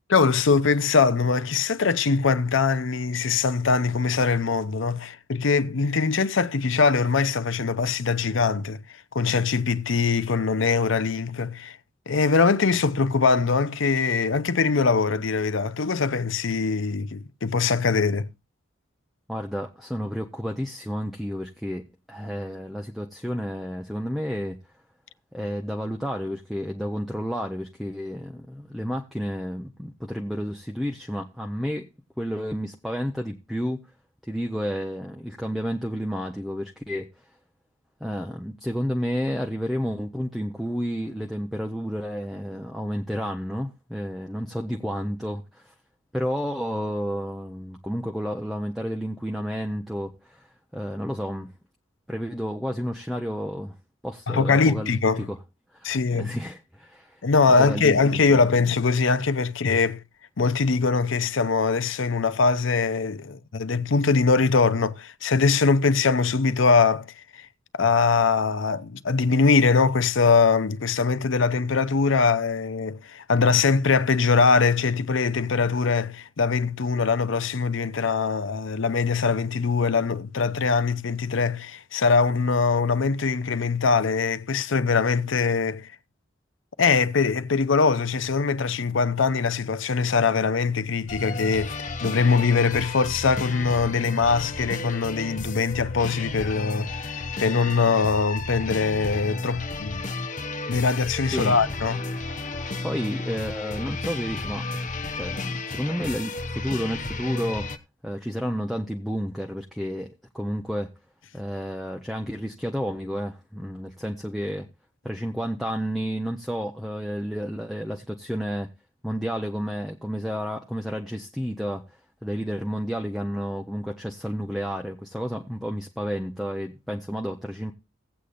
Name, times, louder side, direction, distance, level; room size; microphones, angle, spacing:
voice 1, 0.1-8.8 9.1-11.8 12.1-18.3 54.3-55.3 55.8-56.3 57.2-60.0 60.4-67.5 67.7-85.9 86.8-91.7 92.0-100.0 100.7-102.1, left 4 dB, 75° left, 0.7 m, -22 dB
voice 2, 19.3-21.8 22.1-24.6 25.3-31.9 32.2-33.8 34.2-37.1 38.0-45.7 46.1-51.5 52.1-53.8 54.0-55.0 55.3-55.4 55.7-57.2 57.6-58.0 58.3-58.4 101.3-101.6 102.8-104.9 105.1-107.7 108.0-110.9 111.3-114.7 115.0-118.7 119.0-127.7, equal, ahead, 0.7 m, -31 dB
sound 1, 91.1-107.8, left 3 dB, 40° left, 0.8 m, -32 dB
17.0 x 8.3 x 2.5 m
head